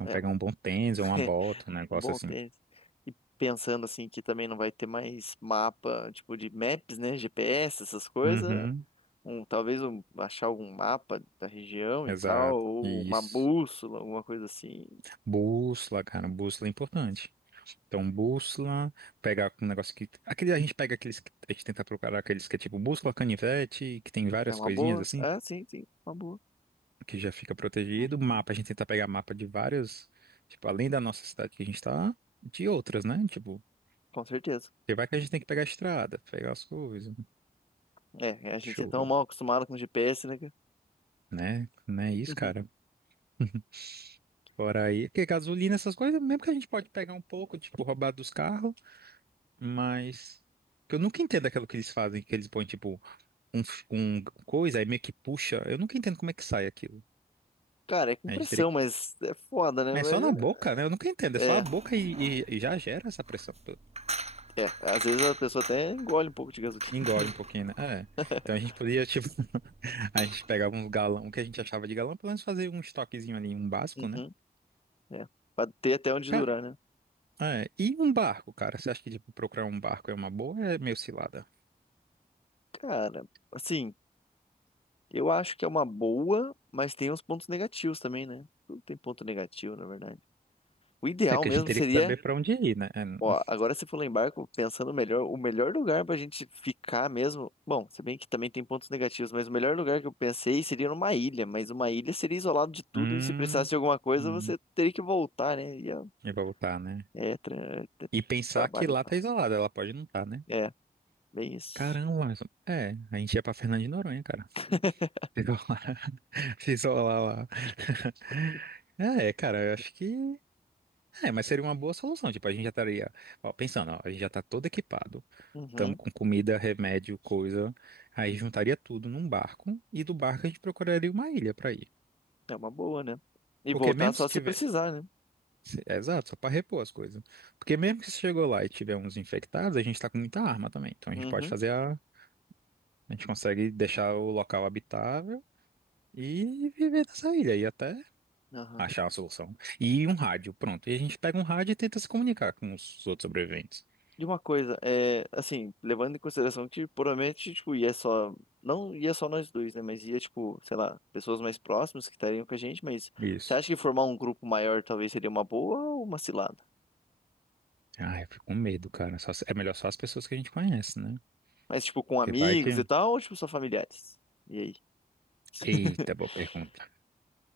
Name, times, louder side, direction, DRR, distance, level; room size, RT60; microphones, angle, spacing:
voice 1, 0.0-2.3 8.2-8.8 12.1-12.5 12.8-13.5 15.0-21.2 21.5-25.3 27.1-30.4 30.6-32.1 32.5-33.6 34.9-37.2 38.6-39.0 41.3-42.7 43.4-44.2 44.6-49.2 49.6-50.4 50.9-53.2 53.5-57.0 58.3-58.6 59.9-63.8 66.9-74.2 76.3-76.5 77.4-81.4 91.3-93.2 102.9-103.7 104.2-104.5 106.2-107.0 108.1-110.4 111.7-114.5 115.4-120.4 121.1-125.5 125.8-131.8 133.8-134.5 135.6-142.3 143.1-145.4 146.1-148.1 148.8-153.8 163.2-163.6 167.9-171.2 172.4-172.8 175.6-176.9, right 5 dB, 80° right, 1.3 m, -32 dB
voice 2, 1.0-1.6 1.9-2.5 3.4-8.7 9.3-14.8 24.5-26.4 28.0-28.1 34.1-34.7 38.1-40.5 42.3-42.5 57.9-60.4 61.4-61.6 64.6-67.3 68.2-68.7 74.0-74.3 75.1-75.3 75.6-76.7 82.8-83.3 83.5-83.9 85.1-90.2 91.0-92.1 93.2-106.1 107.1-107.9 108.6-108.9 110.5-110.7 111.3-112.0 114.6-115.1 125.5-125.9 132.5-133.2 133.6-135.1 141.1-141.5 148.5-148.8 154.2-158.4 158.6-166.5 171.7-174.1 174.5-174.8 175.5-175.9 176.2-176.6, left 2 dB, 35° left, 2.2 m, -31 dB
sound 1, 61.6-71.5, right 2 dB, 40° right, 6.0 m, -37 dB
open air
cardioid pair, 40°, 16 cm